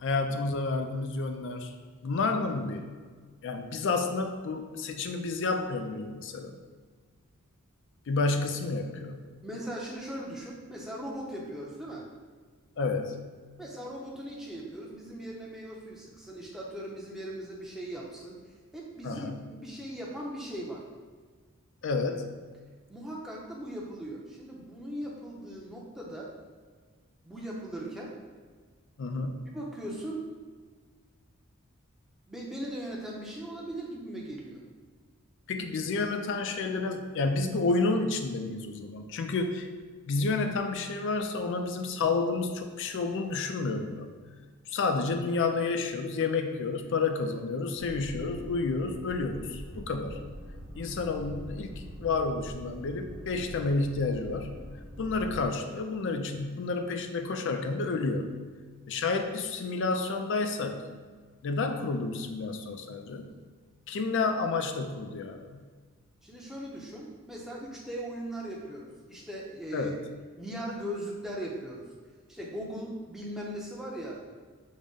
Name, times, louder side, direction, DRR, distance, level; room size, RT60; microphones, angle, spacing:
voice 1, 0.0-1.7 2.0-2.9 3.4-6.6 8.1-9.2 12.8-13.2 19.0-19.5 21.8-22.3 29.0-29.5 35.5-39.7 40.1-44.1 44.7-50.2 50.8-51.7 52.0-54.5 55.0-58.5 58.9-60.9 61.4-63.3 63.9-65.7 69.7-70.1, left 3 dB, 55° left, 6 dB, 0.4 m, -30 dB
voice 2, 9.4-12.1 13.6-18.4 18.7-20.8 22.9-26.3 27.2-28.1 29.5-30.3 32.3-34.6 66.2-69.9 70.4-71.8 72.3-74.2, right 1 dB, ahead, -4 dB, 0.6 m, -39 dB
sound 1, 47.8-55.5, equal, 60° right, 1.0 m, -44 dB
5.2 x 2.1 x 3.5 m, 1.5 s
head